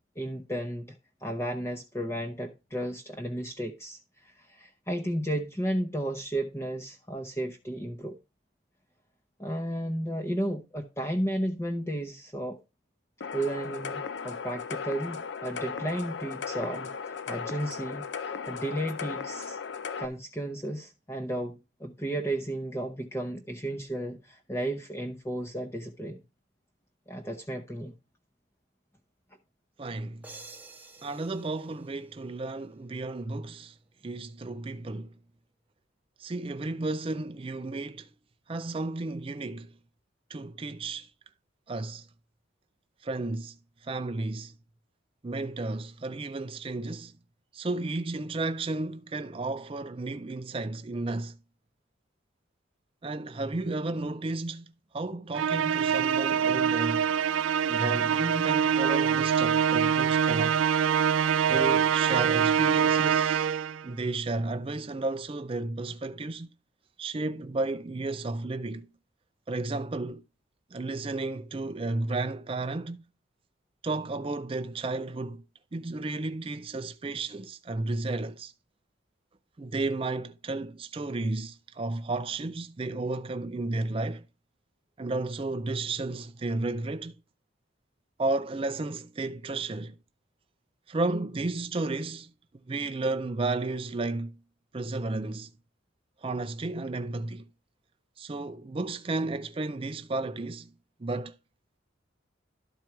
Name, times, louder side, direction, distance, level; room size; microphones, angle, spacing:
voice 1, 0.2-1.0 1.2-8.2 9.4-12.6 13.3-19.6 20.0-26.2 27.1-27.9, right 1 dB, 15° left, 0.8 m, -33 dB
sound 1, 13.2-20.1, left 6 dB, 60° left, 0.6 m, -36 dB
voice 2, 29.8-30.2 31.0-33.7 34.0-35.1 36.2-38.1 38.5-39.7 40.3-41.1 41.7-42.1 43.0-43.6 43.8-44.5 45.2-47.1 47.5-51.4 53.0-57.1 57.7-60.6 61.5-63.5 63.8-66.5 67.0-68.9 69.5-70.2 70.7-73.0 73.8-75.4 75.7-78.5 79.6-84.3 85.0-87.2 88.2-90.0 90.9-92.3 92.7-94.4 94.7-95.5 96.2-97.4 98.2-100.7 101.0-101.4, right 2 dB, 30° right, 0.4 m, -33 dB
sound 2, 30.2-32.9, right 3 dB, 10° right, 1.1 m, -50 dB
Musical instrument, 55.3-63.8, right 8 dB, 85° right, 0.4 m, -24 dB
12.0 x 4.5 x 4.5 m
head